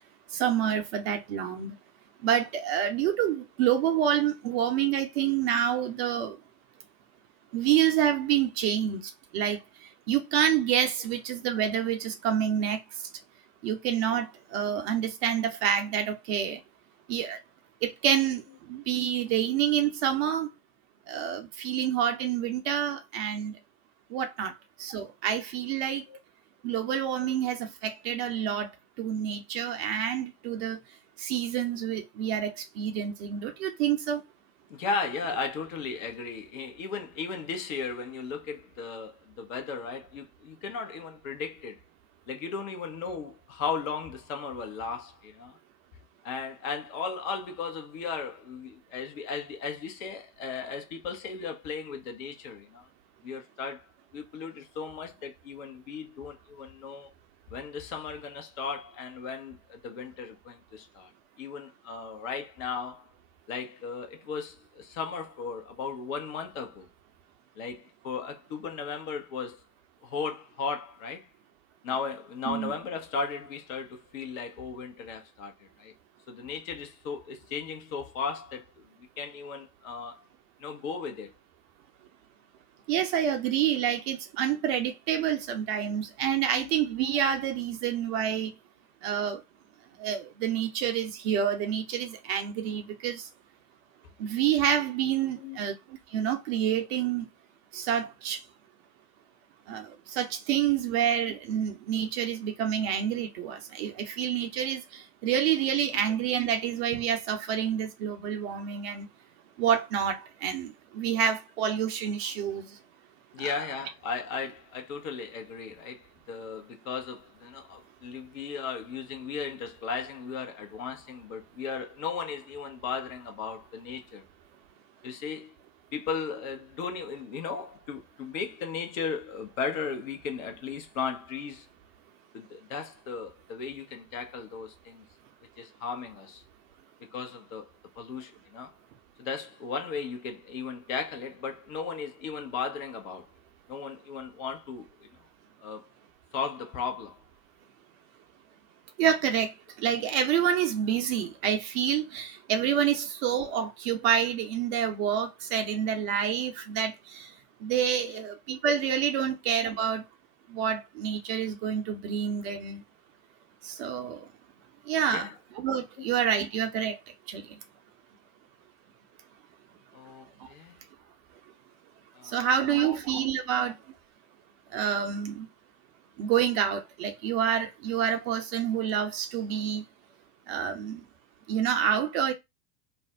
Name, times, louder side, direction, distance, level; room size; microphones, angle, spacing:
voice 1, 0.3-1.8 2.2-6.4 7.5-9.0 9.3-9.6 10.1-12.8 13.6-16.6 17.1-17.4 17.8-18.4 18.7-20.5 21.1-23.6 24.1-24.5 24.8-26.0 26.6-28.7 29.0-30.8 31.2-34.2 72.5-72.7 82.9-88.5 89.0-89.4 90.0-93.2 94.2-95.7 96.1-97.3 97.7-98.4 99.7-109.1 109.6-112.6 149.0-157.3 157.6-160.0 160.5-162.8 163.6-164.2 164.9-165.3 165.6-167.0 167.3-167.5 172.2-173.7 174.7-175.5 176.2-179.8 180.5-181.0 181.5-182.3, right 9 dB, 40° right, 0.6 m, -28 dB
voice 2, 34.7-41.8 42.3-45.6 46.2-52.9 53.2-53.9 54.1-57.1 57.5-61.1 61.4-63.1 63.5-66.9 67.6-69.6 70.0-71.3 71.8-75.9 76.3-80.2 80.6-81.3 86.5-86.7 95.4-95.6 113.3-124.2 125.0-125.5 125.9-131.7 132.3-135.0 135.6-136.4 137.0-137.7 138.0-138.7 139.2-143.3 143.7-145.2 145.6-145.9 146.3-147.2 158.0-158.2 159.2-159.3 165.1-165.3 169.9-170.8 172.1-173.0 173.5-173.6, left 5 dB, 55° left, 0.9 m, -36 dB
2.5 x 2.1 x 3.3 m
figure-of-eight pair, 90°, 49 cm